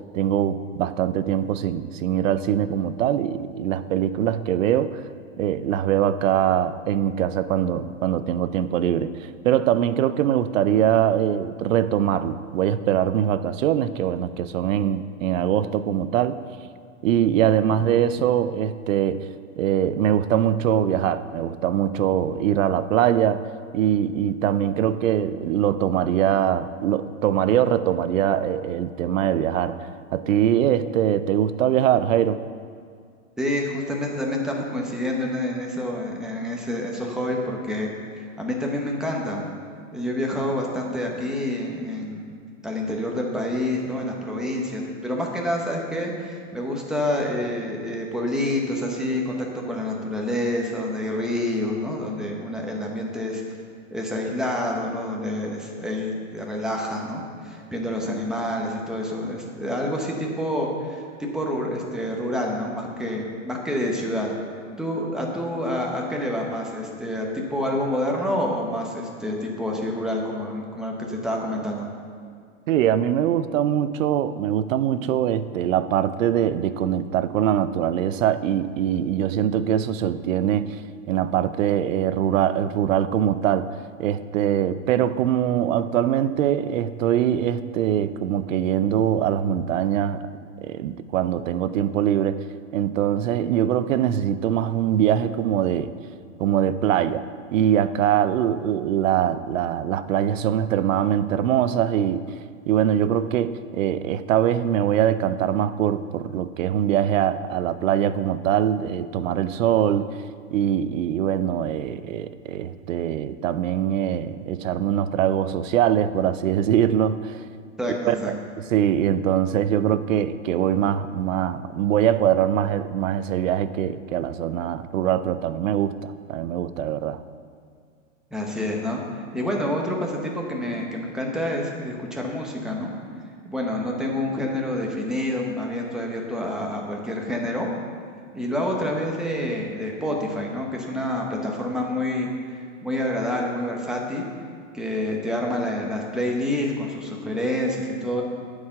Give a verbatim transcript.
tengo bastante tiempo sin, sin ir al cine como tal y, y las películas que veo eh, las veo acá en mi casa cuando, cuando tengo tiempo libre. Pero también creo que me gustaría eh, retomarlo. Voy a esperar mis vacaciones, que bueno, que son en, en agosto como tal. Y, y además de eso, este, eh, me gusta mucho viajar, me gusta mucho ir a la playa. Y, y también creo que lo tomaría, lo tomaría o retomaría el, el tema de viajar. ¿A ti este, te gusta viajar, Jairo? Sí, justamente también estamos coincidiendo en, en eso, en ese, esos hobbies porque a mí también me encanta. Yo he viajado bastante aquí, en- al interior del país, ¿no? En las provincias, pero más que nada, ¿sabes qué? Me gusta eh, eh, pueblitos así, contacto con la naturaleza, donde hay ríos, ¿no? Donde una- el ambiente es, es aislado, ¿no? Donde es- eh, te relaja, ¿no? Viendo los animales y todo eso. Es algo así tipo, tipo ru- este, rural, ¿no? Más que, más que de ciudad. ¿Tú, a tú, a, a qué le vas más? Este, ¿a tipo algo moderno o más este tipo así rural como, como el que te estaba comentando? Sí, a mí me gusta mucho, me gusta mucho este, la parte de, de conectar con la naturaleza y, y- y yo siento que eso se obtiene en la parte eh, rural, rural como tal. Este, pero como actualmente estoy este, como que yendo a las montañas eh, cuando tengo tiempo libre, entonces yo creo que necesito más un viaje como de, como de playa. Y acá la- la- las playas son extremadamente hermosas y y bueno, yo creo que eh, esta vez me voy a decantar más por, por lo que es un viaje a, a la playa como tal, eh, tomar el sol y, y bueno, eh, eh, este, también eh, echarme unos tragos sociales, por así decirlo. Y Exacto, bueno, exacto. sí, entonces yo creo que, que voy más, más, voy a cuadrar más, e- más ese viaje que, que a la zona rural, pero también me gusta, también me gusta, de verdad. Así es, ¿no? Y bueno, otro pasatiempo que me, que me encanta es escuchar música, ¿no? Bueno, no tengo un género definido, más bien estoy abierto a, a cualquier género. Y lo hago a través de, de Spotify, ¿no? Que es una plataforma muy, muy agradable, muy versátil, que te arma la- las playlists con sus sugerencias y todo.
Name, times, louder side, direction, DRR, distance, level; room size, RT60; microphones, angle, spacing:
voice 1, 0.1-5.0 5.4-16.4 17.0-19.3 19.6-23.4 23.7-32.4 72.7-80.8 81.1-83.7 84.0-90.3 90.6-92.4 92.7-95.9 96.4-97.3 97.5-102.3 102.7-110.2 110.5-117.4 118.0-118.3 118.7-127.2, right 10 dB, 75° right, 14 dB, 0.6 m, -22 dB
voice 2, 33.4-37.9 38.2-39.4 39.9-42.3 42.6-53.4 53.9-64.3 64.8-71.9 117.8-118.3 128.3-129.0 129.3-132.9 133.4-137.7 138.3-144.3 144.7-148.2, left 1 dB, ahead, -1 dB, 0.9 m, -28 dB
9.3 x 4.9 x 7.6 m, 2.1 s
hypercardioid pair, 140°, 39 cm